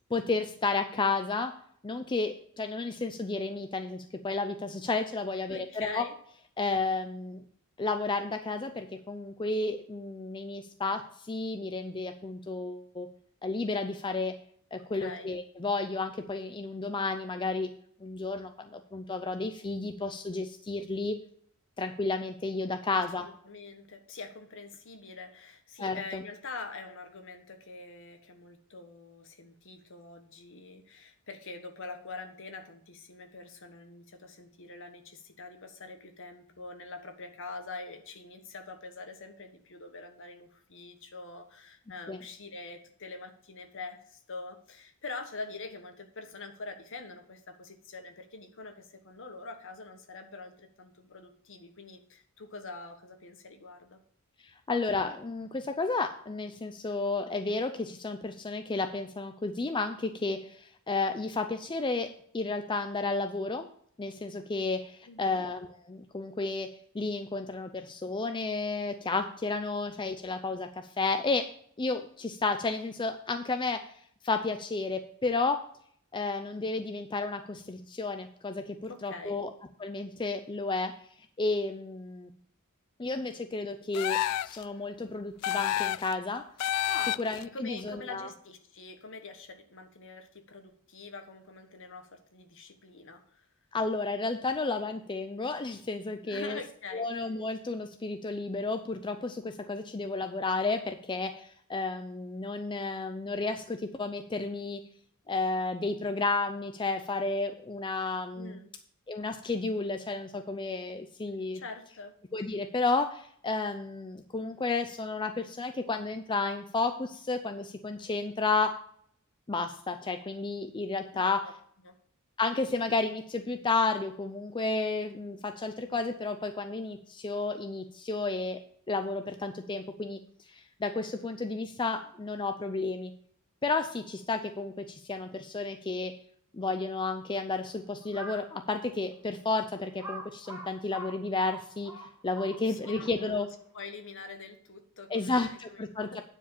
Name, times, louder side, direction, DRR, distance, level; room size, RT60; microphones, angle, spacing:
voice 1, 0.1-1.5 1.8-6.0 6.6-7.4 7.8-13.1 13.4-14.3 14.7-17.7 18.0-21.2 21.8-23.3 25.8-26.2 42.1-42.2 54.7-62.1 62.3-63.7 64.0-66.7 66.9-71.5 71.8-73.9 74.2-75.6 76.1-79.5 79.8-80.9 81.4-82.3 83.0-84.2 84.4-86.4 87.2-88.3 93.7-96.6 96.9-104.8 105.3-108.5 109.1-111.6 112.3-118.7 119.5-121.4 122.4-128.6 128.9-130.2 130.5-133.1 133.6-136.1 136.5-143.5 145.1-146.2, left 3 dB, 20° left, 8 dB, 0.5 m, -32 dB
voice 2, 5.5-6.1 14.9-15.4 23.2-54.0 65.1-65.5 78.9-79.4 86.9-87.1 87.5-93.4 96.3-97.1 108.4-108.7 111.5-112.2 121.1-121.5 121.8-122.0 142.6-146.2, left 3 dB, 60° left, 6 dB, 1.4 m, -44 dB
sound 1, 83.9-84.6 85.4-86.1 86.6-87.4, left 12 dB, 85° left, 0.3 m, -29 dB
Crow, 138.0-138.5 139.1-139.2 140.0-143.4, right 1 dB, 10° right, 1.8 m, -44 dB
9.7 x 4.9 x 7.0 m, 0.62 s
head